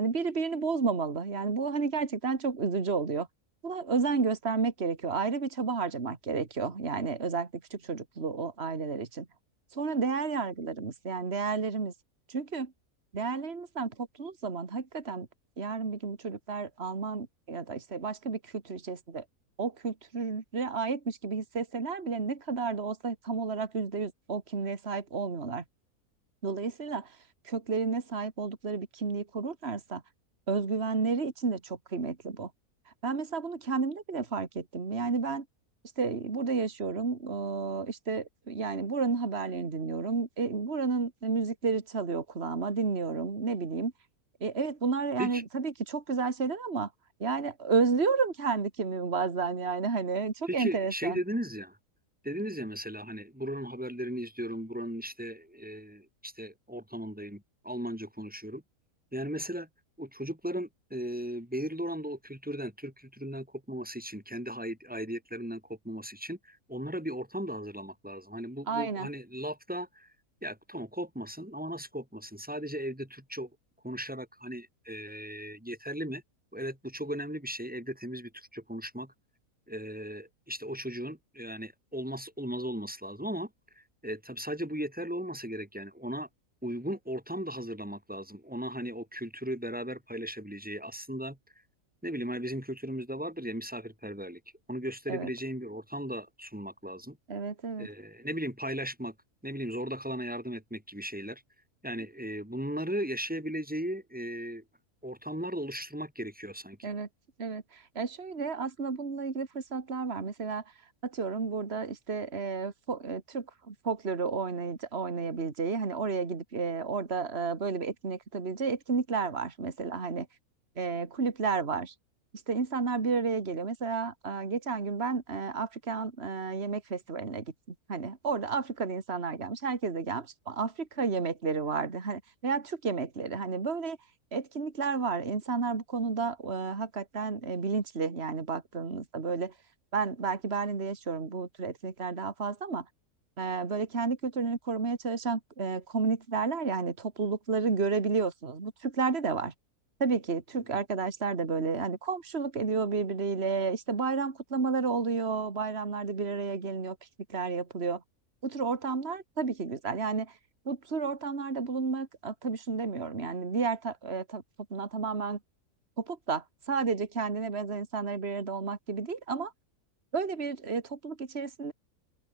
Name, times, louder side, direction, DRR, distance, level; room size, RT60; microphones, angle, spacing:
voice 1, 0.0-3.3 3.6-9.3 9.7-11.9 12.3-12.7 13.1-15.3 15.6-19.2 19.6-25.6 26.4-27.1 27.4-30.0 30.5-32.5 33.0-35.4 36.0-43.9 44.4-46.9 47.2-51.2 68.7-69.1 95.1-95.3 97.3-97.9 106.8-107.1 107.4-110.6 111.0-120.3 120.8-121.9 122.5-127.4 127.9-134.0 134.3-139.5 139.9-142.8 143.4-149.5 150.0-157.0 157.3-158.0 158.4-160.3 160.7-164.4 164.7-165.4 166.0-169.5 170.1-171.7, right 5 dB, 40° right, 2.4 m, -31 dB
voice 2, 50.5-51.8 52.2-58.6 59.1-59.7 60.0-70.1 70.4-73.5 73.8-76.2 76.5-79.1 79.7-83.5 83.8-86.3 86.6-91.4 92.0-94.4 94.7-97.2 97.8-99.1 99.4-101.4 101.8-104.6 105.0-106.9 150.7-150.8, equal, 5° right, 4.0 m, -37 dB
open air
omnidirectional pair, 1.6 m